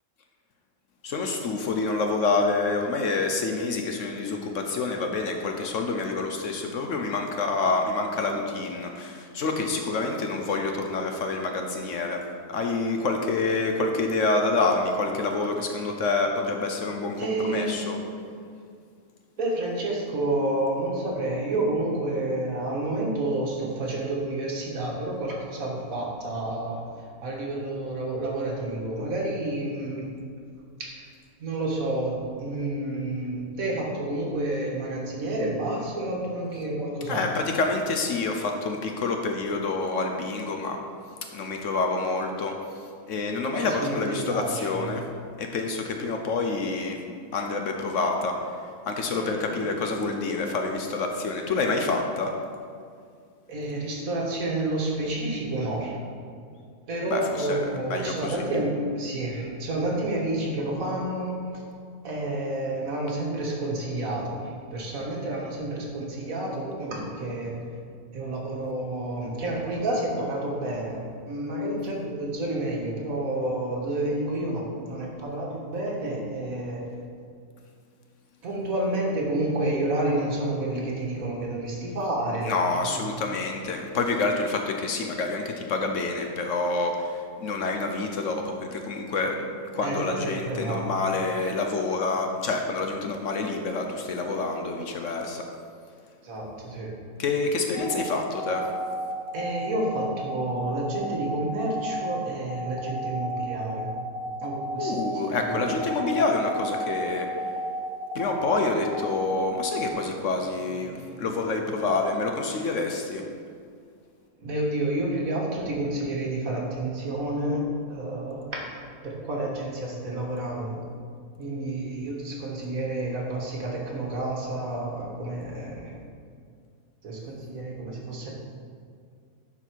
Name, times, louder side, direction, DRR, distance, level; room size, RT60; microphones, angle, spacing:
voice 1, 1.0-12.2 12.5-18.0 37.1-40.8 41.3-45.0 45.4-47.0 47.3-48.6 48.9-52.3 57.1-57.6 57.9-58.4 82.4-89.4 89.7-95.5 97.2-98.6 104.8-107.3 108.1-113.2, left 3 dB, 65° left, 3 dB, 0.9 m, -27 dB
voice 2, 17.2-17.9 19.4-26.8 27.2-30.1 30.8-31.1 31.4-37.3 43.5-44.9 49.1-49.6 53.5-56.0 56.9-61.6 62.0-67.5 68.1-76.8 78.4-83.1 89.8-90.9 96.2-96.9 99.3-103.9 104.4-104.9 105.3-105.7 110.8-111.3 114.4-118.6 119.0-120.8 121.4-125.9 127.0-128.3, right 1 dB, 65° right, -2 dB, 1.7 m, -30 dB
sound 1, 97.7-109.9, equal, 90° left, 1.3 m, -33 dB
10.5 x 4.3 x 4.5 m, 2.2 s
omnidirectional pair, 1.6 m